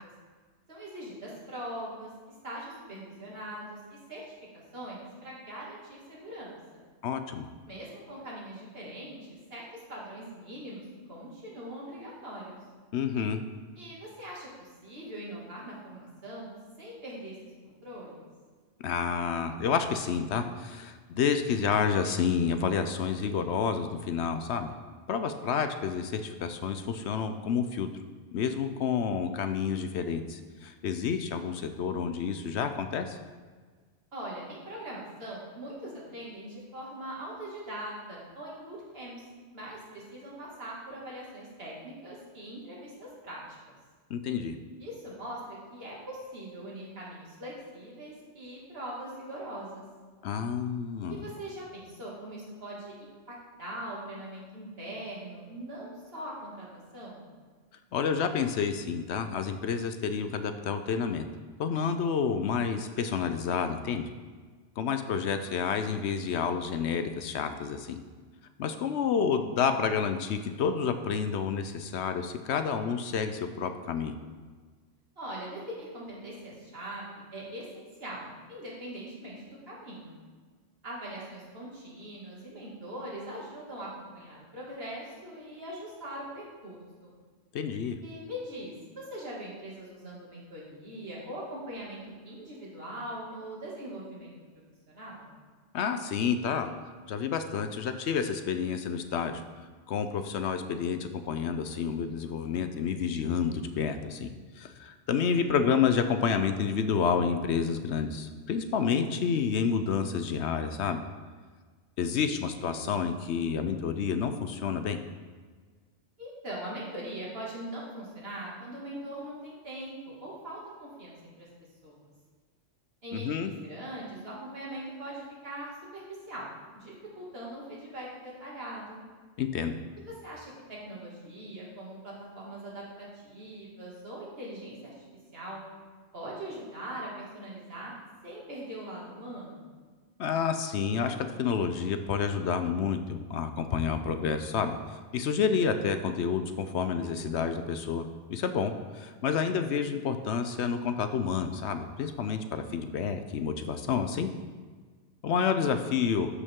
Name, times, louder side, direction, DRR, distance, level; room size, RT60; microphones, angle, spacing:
voice 1, 0.7-2.1 2.4-4.3 4.7-6.8 7.7-9.2 9.5-9.6 9.9-12.6 13.8-17.3 17.6-18.2 34.1-39.2 39.5-43.4 44.8-49.8 51.1-57.3 75.2-80.1 80.8-87.1 88.0-94.3 94.9-95.3 116.2-121.5 121.8-122.0 123.0-129.0 130.0-135.1 135.3-135.6 136.1-137.9 138.2-139.7, right 1 dB, 55° right, -5 dB, 2.4 m, -41 dB
voice 2, 7.0-7.5 12.9-13.4 18.8-24.7 25.1-27.9 28.3-33.2 44.1-44.6 50.2-51.2 57.9-61.3 61.6-64.0 64.8-68.0 68.6-74.2 87.5-88.0 95.7-96.7 97.1-99.4 99.9-111.0 112.0-115.0 123.1-123.5 129.4-129.8 140.2-154.3 155.2-156.3, left 6 dB, 70° left, 8 dB, 0.8 m, -29 dB
13.0 x 5.3 x 3.7 m, 1.5 s
omnidirectional pair, 1.3 m